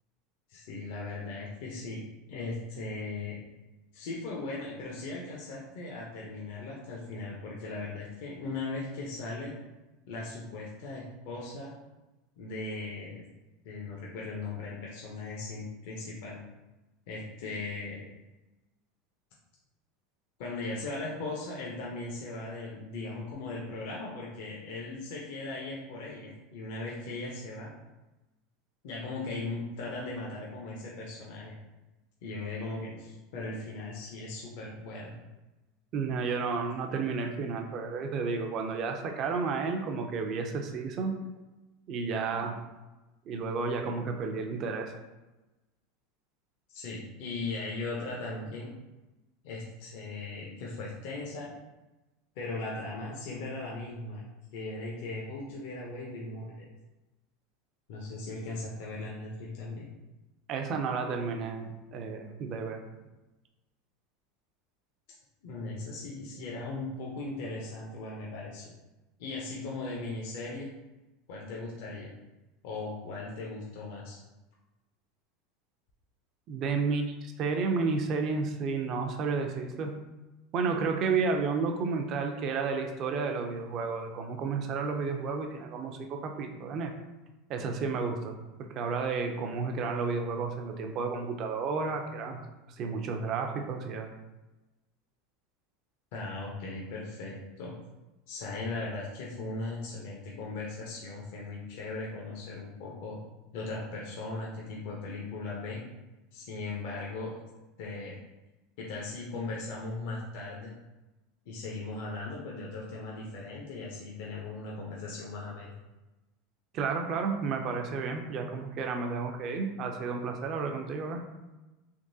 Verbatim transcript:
Sí, la verdad es que sí. Este, sí fue buena, pero sí alcanzaste a terminarla hasta el final, porque la verdad es que una vez que sale la supuesta esposa de, de- no recuerdo el nombre del personaje sin- principal, este, cuando ya se va la esposa, él también se va del, digamos como del programa, porque él se queda ahí es por ella, y una vez que ella se va, ya como que ahí tratan de matar como ese personaje. Y yo quedé como que, pero el final sí es súper bueno. No, yo no, no terminé el final, pero ¿qué te digo? Cuando ya sacaron a él, como que vi ese season y ya, y luego ya como que perdí el interés. Sí, y hay otra también, este, que fue extensa, pero la trama siempre era la misma, que era y que How to Get Away with Murder. No sé si alcanzaste a verla en Netflix también. Esa no la terminé eh, de ver. Mm, esa sí, sí era un poco interesante, bueno, me pareció. Y así como de miniserie, ¿cuál te gustaría? ¿O cuál te gustó más? De miniserie, miniserie en sí, no sabría decirlo. Bueno, creo que vi, había un documental que era de la historia de los videojuegos, de cómo comenzaron los videojuegos y tiene como cinco capítulos en él. Esa sí me gustó, porque habla de cómo se crearon los videojuegos en los tiempos de computadora, que eran sí, muchos gráficos y eso. Ah, ok, perfecto. Saben, la verdad es que fue una excelente conversación, fue muy chévere conocer un poco de otras personas, qué tipo de películas ven. Sin embargo, este, ¿qué tal si conversamos más tarde y seguimos hablando pues de otros temas diferentes y así tenemos una conversación más amena? Claro, claro, me parece bien. Ya como quiera me tengo que ir. Ha sido un placer hablar contigo, ¿eh?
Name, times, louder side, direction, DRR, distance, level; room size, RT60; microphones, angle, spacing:
voice 1, 0.5-2.0 2.3-3.4 3.9-9.5 10.1-11.7 12.4-13.2 13.6-16.4 17.1-18.1 20.4-27.7 28.8-31.6 32.2-35.1 46.7-48.7 49.4-51.5 52.4-54.2 54.5-56.7 57.9-59.9 65.4-68.7 69.2-70.7 71.3-72.1 72.6-74.2 96.1-97.7 98.3-103.2 103.5-105.8 106.3-107.3 107.8-108.2 108.8-110.7 111.5-115.7, left 3 dB, 65° left, -4 dB, 0.7 m, -38 dB
voice 2, 35.9-41.1 41.9-42.5 43.3-44.9 60.5-62.8 76.5-80.0 80.5-86.9 87.5-92.4 92.8-94.1 116.7-121.2, right 4 dB, 40° right, 4 dB, 0.4 m, -32 dB
3.6 x 2.9 x 2.7 m, 1.1 s
supercardioid pair, 150°, 0 cm